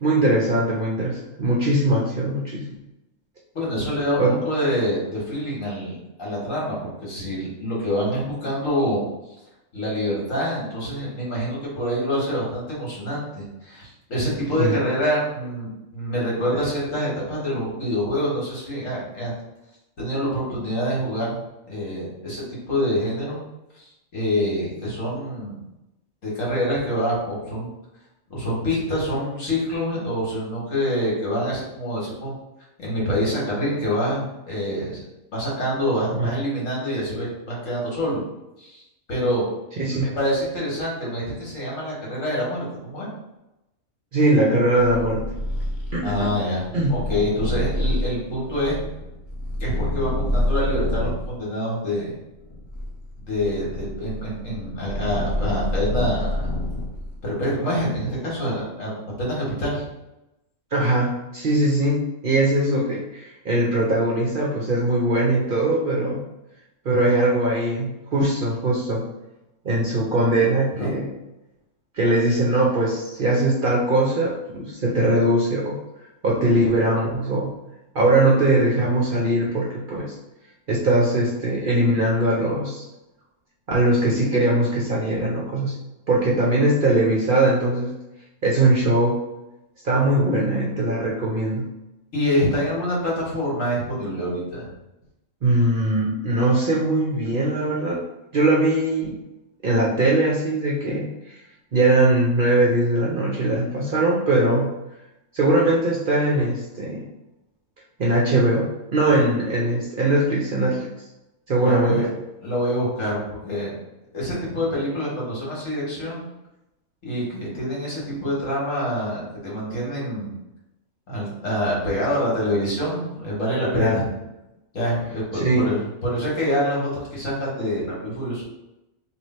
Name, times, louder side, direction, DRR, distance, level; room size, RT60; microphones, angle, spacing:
voice 1, 0.0-2.7 4.2-4.4 14.6-14.8 36.2-36.3 39.8-40.1 44.1-45.3 45.9-46.3 46.7-46.9 60.7-66.2 66.8-69.1 69.6-71.1 71.9-75.8 76.2-77.5 77.9-80.2 80.7-82.9 83.7-85.7 86.1-88.0 88.4-89.3 89.8-91.7 95.4-98.0 98.3-99.1 99.6-101.4 101.7-104.7 105.3-107.0 108.0-110.9 111.5-112.0 123.7-124.0 125.3-125.7, right 1 dB, 50° right, -3 dB, 0.7 m, -21 dB
voice 2, 3.5-9.0 9.7-19.3 20.0-23.4 23.8-25.6 26.2-27.7 28.3-32.3 32.8-35.0 35.3-38.2 38.6-38.8 39.1-39.5 39.9-43.1 46.0-48.8 49.6-52.1 53.2-56.4 57.2-58.9 59.2-59.8 70.7-70.9 92.1-94.7 111.6-112.1 112.4-113.8 114.1-116.2 117.0-120.3 121.1-124.1 124.7-128.4, equal, 70° left, -5 dB, 1.8 m, -26 dB
Purr, 44.8-51.3 52.0-57.2, left 1 dB, 25° left, 0.7 m, -27 dB
3.2 x 2.8 x 4.1 m, 0.93 s
omnidirectional pair, 1.4 m